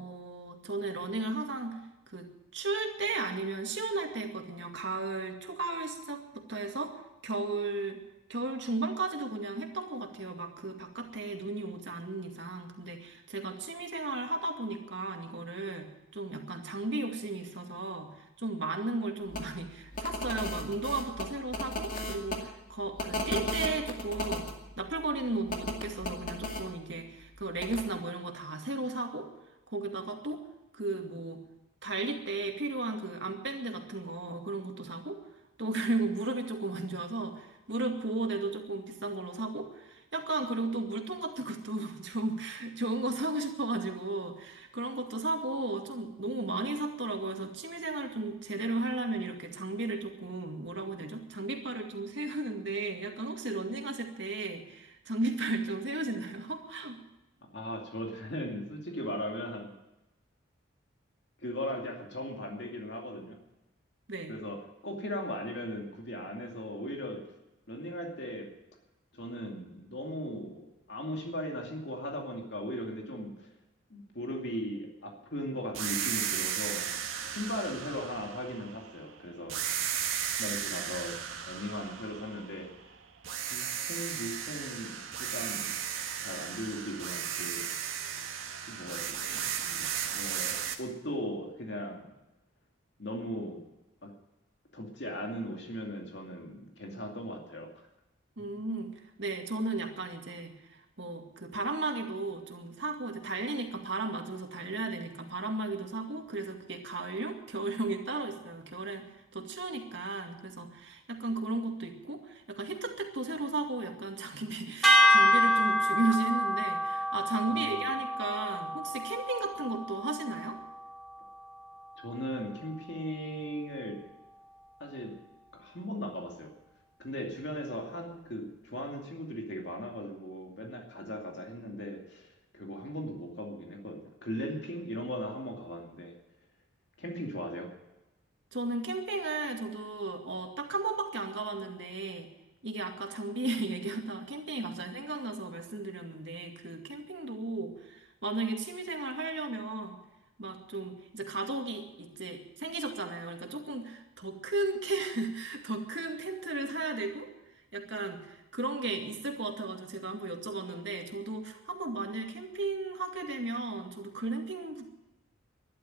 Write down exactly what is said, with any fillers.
어, 저는 러닝을 항상 그 추울 때 아니면 시원할 때 했거든요. 가을, 초가을 시작부터 해서 겨울, 겨울 중반까지도 그냥 했던 것 같아요. 막 그 바깥에 눈이 오지 않는 이상. 근데 제가 취미 생활을 하다 보니까 이거를 좀 약간 장비 욕심이 있어서 좀 많은 걸 좀 많이 샀어요. 막 운동화부터 새로 사고, 거, 그 뛸 때 조금 나풀거리는 옷 못 입겠어서 그냥 조금 이제 그 레깅스나 뭐 이런 거 다 새로 사고, 거기다가 또 그 뭐 달릴 때 필요한 그 암밴드 같은 거 그런 것도 사고, 또 그리고 무릎이 조금 안 좋아서 무릎 보호대도 조금 비싼 걸로 사고, 약간 그리고 또 물통 같은 것도 좀 좋은 거 사고 싶어가지고 그런 것도 사고 좀 너무 많이 샀더라고요. 그래서 취미생활을 좀 제대로 하려면 이렇게 장비를 조금 뭐라고 해야 되죠? 장비빨을 좀 세우는데, 약간 혹시 런닝하실 때 장비빨 좀 세우시나요? 아, 저는 솔직히 말하면 그거랑 약간 정반대기는 하거든요. 네. 그래서 꼭 필요한 거 아니면은 구비 안 해서 오히려 런닝할 때 저는 너무 아무 신발이나 신고 하다 보니까 오히려 근데 좀 무릎이 아픈 것 같은 느낌이 들어서 신발은 새로 하나 사기는 샀어요. 그래서 신발을 가서 러닝화는 새로 샀는데 총 물총 일단 잘 안 들리기도 그 뭐가 있어? 어, 옷도 그냥 너무 막 덥지 않은 옷이면은 저는 괜찮았던 것 같아요. 음, 네, 저는 약간 이제 뭐 그 바람막이도 좀 사고, 이제 달리니까 바람 맞으면서 달려야 되니까 바람막이도 사고, 그래서 그게 가을용, 겨울용이 따로 있어요. 겨울엔 더 추우니까. 그래서 약간 그런 것도 있고, 약간 히트텍도 새로 사고, 약간 장비, 장비를 좀 중요시 했는데, 아, 장비 얘기하니까 혹시 캠핑 같은 것도 하시나요? 저는 캠핑을 사실 한 번도 안 가봤어요. 근데 주변에서 한 그 좋아하는 친구들이 되게 많아가지고 맨날 가자 가자 했는데 결국 한 번도 못 가보긴 했거든요. 글램핑 이런 거는 한 번 가봤는데 캠핑 좋아하세요? 저는 캠핑을 저도 어, 딱 한 번밖에 안 가봤는데, 이게 아까 장비 얘기하다가 캠핑이 갑자기 생각나서 말씀드렸는데, 그 캠핑도 만약에 취미생활 하려면 막 좀 이제 가족이 이제 생기셨잖아요. 그러니까 조금 더 큰 캠, 더 큰 텐트를 사야 되고, 약간 그런 게 있을 것 같아가지고 제가 한번 여쭤봤는데, 저도 한번 만약에 캠핑 하게 되면 저도 글램핑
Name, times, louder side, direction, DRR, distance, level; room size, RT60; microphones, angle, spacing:
voice 1, 0.0-1.8 2.1-2.3 2.5-6.9 7.2-8.0 8.3-24.5 24.8-29.3 29.7-30.4 30.7-31.4 31.8-35.2 35.6-57.0 64.1-64.3 85.9-86.0 98.4-98.9 99.2-100.5 101.0-120.6 138.5-142.3 142.6-150.0 150.4-157.3 157.7-164.9, right 2 dB, 60° right, 3 dB, 2.2 m, -35 dB
sound 1, 19.3-19.4 19.9-22.4 23.0-24.5 25.5-26.6 27.6-27.8, left 1 dB, 40° left, 2.3 m, -34 dB
voice 2, 57.5-59.7 61.4-63.4 64.3-67.3 67.7-68.5 69.1-70.6 70.9-73.5 73.9-77.0 77.2-79.6 80.4-81.2 81.5-82.7 83.5-85.7 86.2-88.4 88.7-92.1 93.0-93.7 94.0-94.1 94.7-97.9 98.4-98.5 117.5-117.8 122.0-124.0 124.8-125.1 125.5-126.5 127.0-136.2 137.0-137.7, equal, 60° left, 2 dB, 2.5 m, -38 dB
sound 2, 75.7-79.0 79.5-82.9 83.2-90.7, right 9 dB, 90° right, 1.7 m, -35 dB
sound 3, 114.8-121.2, equal, ahead, 2.7 m, -27 dB
12.0 x 11.5 x 9.4 m, 0.97 s
head